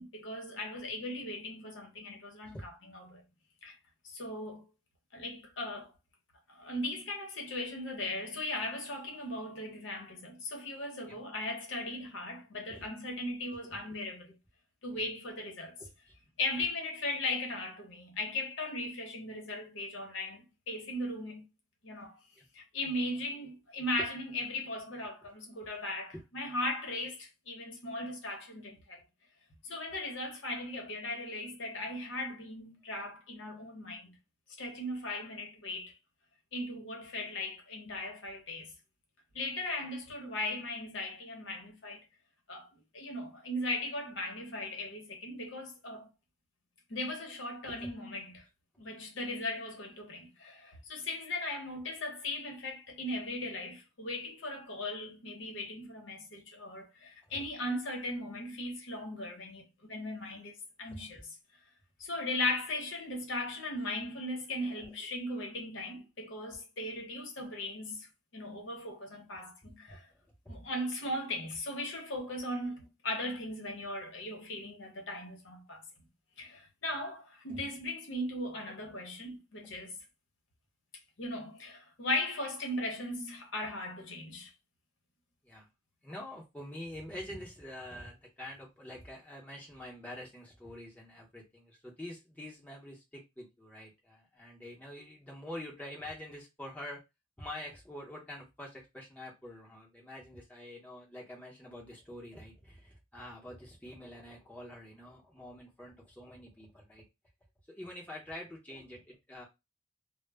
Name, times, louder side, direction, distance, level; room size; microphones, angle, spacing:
voice 1, 0.0-3.2 3.6-3.7 4.0-4.7 5.1-5.9 6.5-14.3 14.8-15.8 16.4-21.4 21.8-22.2 22.5-29.0 29.6-34.1 34.6-35.9 36.5-38.7 39.3-42.0 42.5-42.7 42.9-46.1 46.9-48.4 48.8-61.2 62.0-68.1 68.3-70.1 70.5-75.8 76.4-79.9 81.2-84.5, left 2 dB, 70° left, 0.8 m, -38 dB
voice 2, 15.8-16.2 22.4-22.5 47.6-47.9 48.8-48.9 57.3-57.4 60.9-61.2 64.7-64.9 69.6-70.6 77.5-77.6 79.6-79.9 85.4-85.7 86.0-97.0 97.4-107.0 107.7-109.5, left 1 dB, 5° left, 0.6 m, -46 dB
2.0 x 2.0 x 3.3 m
head